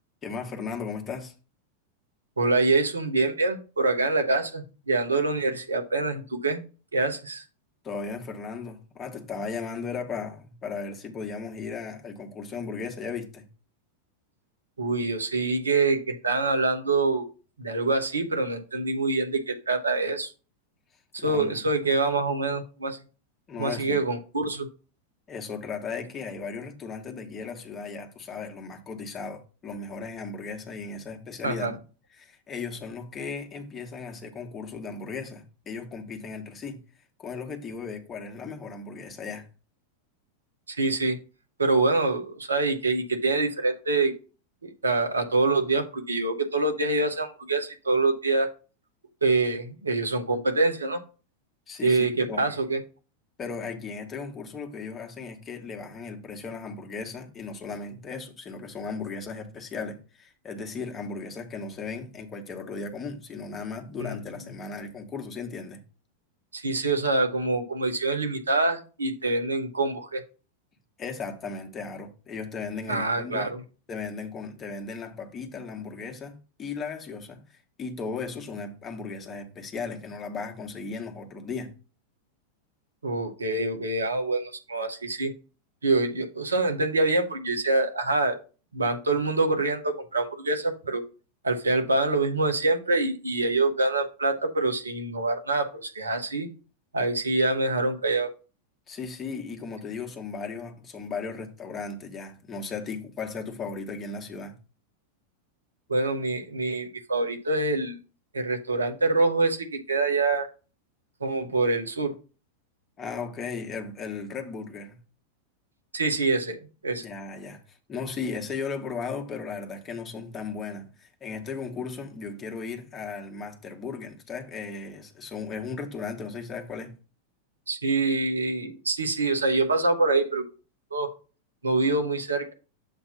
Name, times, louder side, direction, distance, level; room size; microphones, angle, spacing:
voice 1, 0.2-1.3 7.8-13.4 21.2-21.6 23.5-24.0 25.3-31.8 32.2-36.8 37.2-39.5 51.7-52.5 53.4-65.8 71.0-73.5 73.9-81.7 98.9-104.6 113.0-115.0 116.9-127.0, left 5 dB, 20° left, 1.2 m, -36 dB
voice 2, 2.4-6.6 6.9-7.4 14.8-17.2 17.6-20.3 21.1-23.0 23.6-24.7 31.4-31.7 40.7-41.2 41.6-44.1 44.6-48.5 49.2-51.0 51.8-52.8 64.0-64.1 66.5-70.2 72.9-73.6 83.0-85.3 85.8-88.4 88.7-91.0 91.4-96.5 96.9-98.3 105.9-108.0 108.3-110.5 111.2-112.1 115.9-117.0 127.7-130.4 130.9-131.1 131.6-132.5, right 3 dB, 75° right, 1.0 m, -25 dB
7.5 x 2.8 x 5.7 m
figure-of-eight pair, 90°, 0 cm